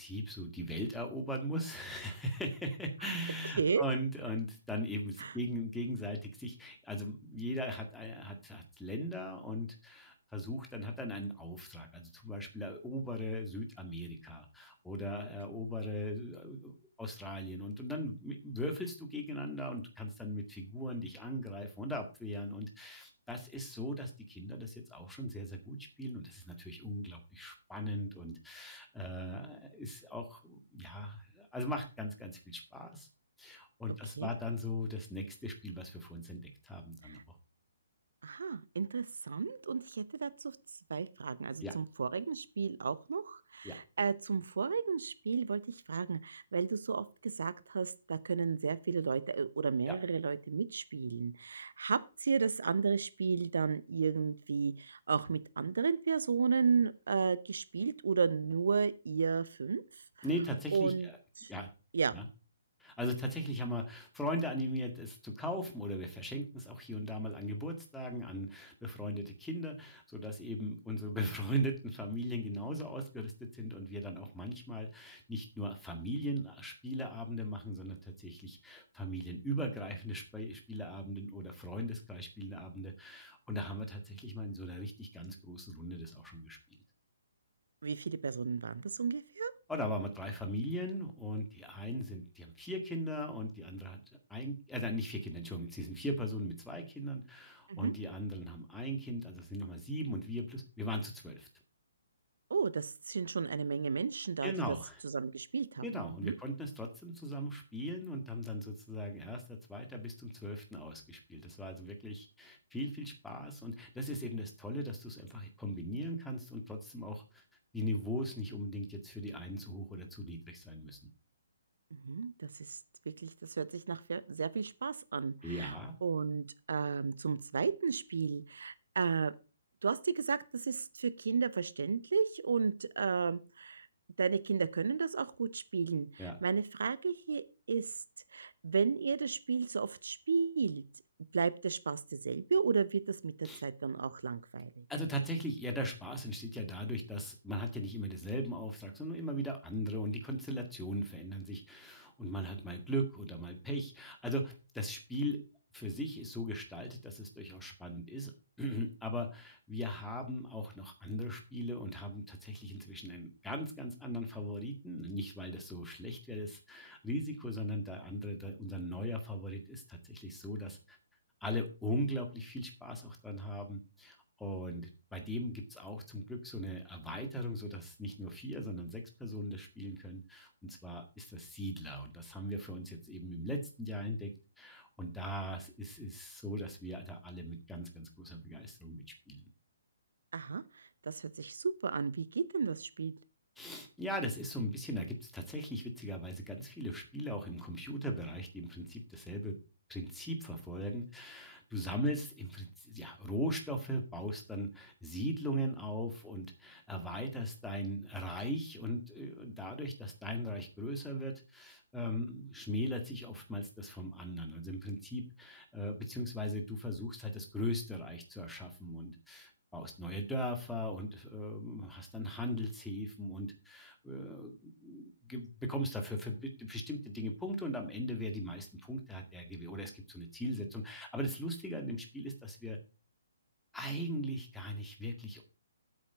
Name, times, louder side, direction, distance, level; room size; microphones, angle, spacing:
voice 1, 0.0-33.1 33.4-37.4 41.6-41.7 43.6-43.8 49.9-50.0 60.2-61.2 61.5-61.7 62.1-62.3 62.8-86.6 89.7-94.0 94.3-101.5 104.4-105.0 105.8-117.4 117.7-121.0 125.4-125.9 136.2-136.3 143.4-143.6 144.9-155.4 155.7-158.3 158.6-171.0 171.4-189.5 193.6-199.6 199.9-232.8 233.7-235.4, equal, 5° left, 1.9 m, -39 dB
voice 2, 38.2-40.6 40.9-59.8 60.7-61.1 61.4-61.5 61.9-62.1 87.8-89.5 97.7-97.9 102.5-104.8 105.0-106.3 121.9-122.8 123.2-129.3 129.8-133.9 134.2-137.9 138.3-140.8 141.3-144.8 190.3-193.1, right 5 dB, 60° right, 0.7 m, -33 dB
8.7 x 7.4 x 5.1 m
figure-of-eight pair, 130°, 0 cm